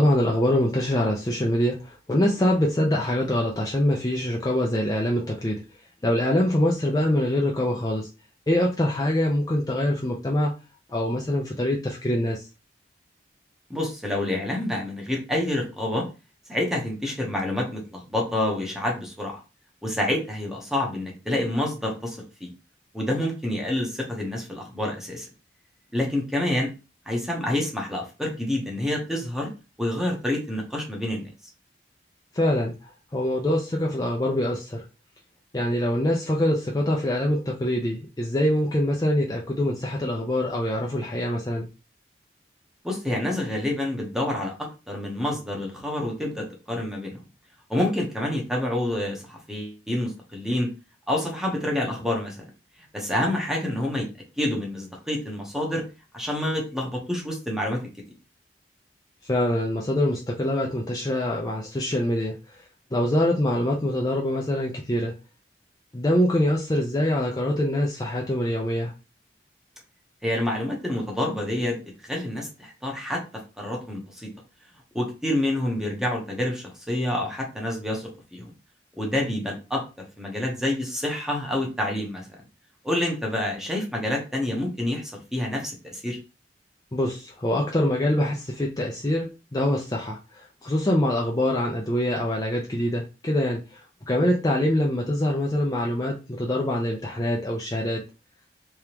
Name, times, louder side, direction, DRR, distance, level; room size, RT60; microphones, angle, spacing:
voice 1, 0.0-5.6 6.0-8.1 8.5-10.5 10.9-12.5 32.3-32.7 33.1-34.8 35.5-41.7 59.3-62.3 62.9-65.1 65.9-68.9 86.9-98.0, left 1 dB, 20° left, -1 dB, 0.6 m, -24 dB
voice 2, 13.7-16.0 16.5-19.4 19.8-22.5 22.9-25.3 25.9-26.7 27.1-29.5 29.8-31.3 42.8-44.5 44.9-47.2 47.7-50.7 51.1-52.4 52.9-54.1 54.4-55.8 56.1-57.8 70.2-73.2 73.6-74.3 74.9-78.5 79.0-79.8 80.2-82.2 82.8-86.2, left 1 dB, 5° right, -1 dB, 1.0 m, -28 dB
3.5 x 3.4 x 3.0 m, 0.30 s
head